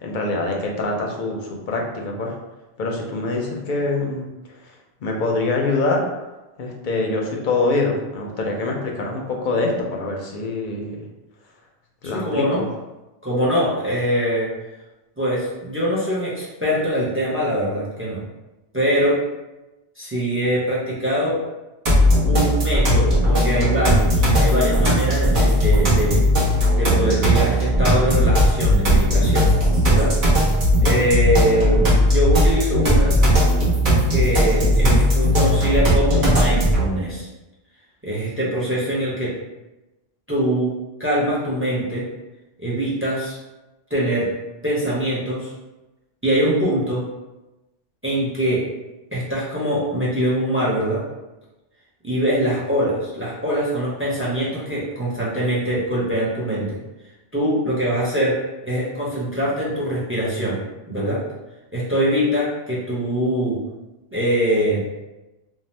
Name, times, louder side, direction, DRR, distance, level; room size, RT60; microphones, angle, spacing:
voice 1, 0.0-2.3 2.8-4.3 5.0-6.0 6.6-11.0 12.0-12.6, left 3 dB, 60° left, 0 dB, 0.6 m, -24 dB
voice 2, 12.0-12.6 13.2-14.5 15.2-18.2 18.7-19.2 20.0-21.4 22.2-26.2 26.7-30.1 30.8-33.2 34.1-37.3 38.0-39.3 40.3-40.7 41.0-42.1 42.6-43.4 43.9-44.3 44.6-45.5 46.2-47.0 48.0-48.6 49.1-51.0 52.0-56.8 57.3-58.4 58.6-60.6 60.9-61.2 61.7-63.6 64.1-64.8, equal, 15° right, -6 dB, 0.5 m, -23 dB
sound 1, 21.9-36.9, equal, 55° right, 0.9 m, -17 dB
2.7 x 2.1 x 3.1 m, 1.0 s
omnidirectional pair, 1.1 m